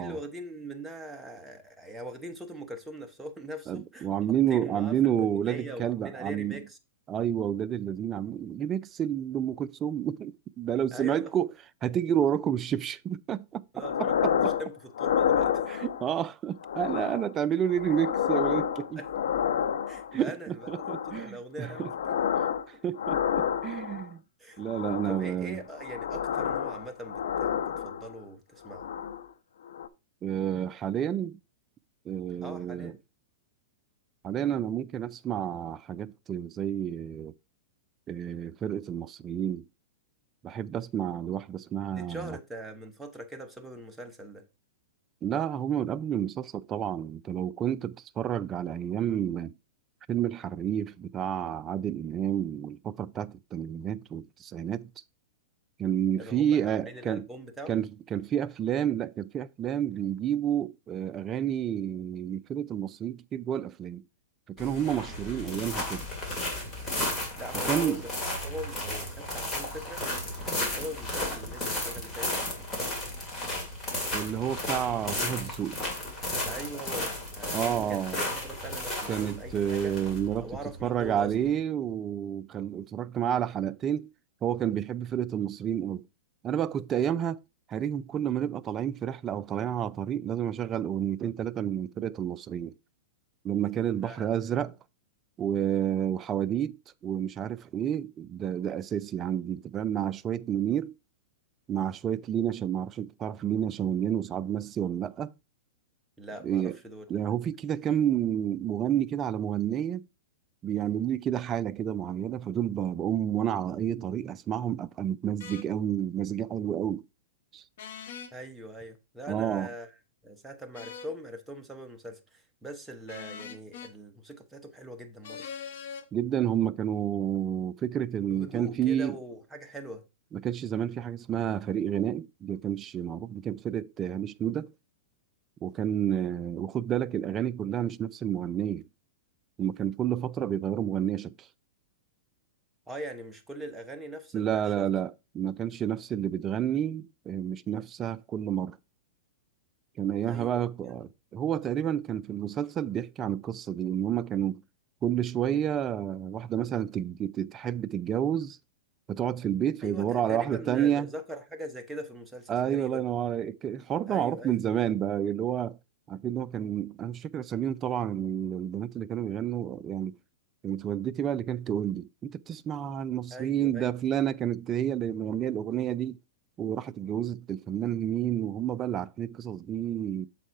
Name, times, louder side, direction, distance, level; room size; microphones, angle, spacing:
voice 1, 0.0-4.1 4.5-6.8 10.9-11.3 13.7-14.2 14.4-15.6 19.0-19.1 19.9-20.7 21.1-22.2 24.4-24.6 25.0-28.9 32.4-33.0 41.9-44.5 56.2-57.8 65.4-65.6 67.4-68.1 68.4-70.1 70.5-72.5 76.5-80.0 80.4-81.5 94.0-94.3 106.2-107.0 118.3-119.9 120.2-125.4 128.3-130.0 142.9-144.9 150.3-150.6 150.8-151.0 159.8-163.0 164.1-164.6 173.3-173.9, right 1 dB, 5° right, 0.9 m, -41 dB
voice 2, 3.7-6.6 7.1-11.5 11.8-13.6 14.2-14.3 15.7-19.0 20.1-21.9 22.8-24.2 24.6-25.6 30.2-31.4 32.1-32.9 34.2-37.3 38.1-39.6 40.4-42.4 45.2-49.5 50.1-54.9 55.8-57.3 57.7-64.0 64.5-66.1 67.7-68.0 74.1-75.8 77.5-78.2 79.1-80.5 80.8-84.1 84.4-86.0 86.4-87.4 87.7-92.7 93.4-94.7 95.4-96.8 97.0-100.9 101.7-105.3 106.4-106.8 107.1-110.0 110.6-117.0 117.5-117.6 119.3-119.7 126.1-129.1 130.3-134.7 135.6-138.8 139.6-141.3 144.3-148.8 150.0-154.6 155.0-158.6 159.1-161.1 162.5-165.8 166.1-170.1 170.6-176.2 176.6-180.3, right 10 dB, 20° right, 0.3 m, -30 dB
sound 1, 13.8-14.7 15.0-16.1 16.6-17.3 17.7-20.2 20.6-21.3 21.7-22.7 23.0-24.1 24.7-25.3 25.7-28.2 28.6-29.3 29.7-29.9, left 8 dB, 85° left, 0.7 m, -29 dB
sound 2, 64.6-81.5, left 1 dB, 15° left, 2.1 m, -34 dB
sound 3, 115.4-115.6 117.8-118.3 120.7-121.1 123.1-123.9 125.2-126.0, left 7 dB, 65° left, 1.1 m, -41 dB
7.3 x 4.2 x 4.6 m
hypercardioid pair, 155°, 0 cm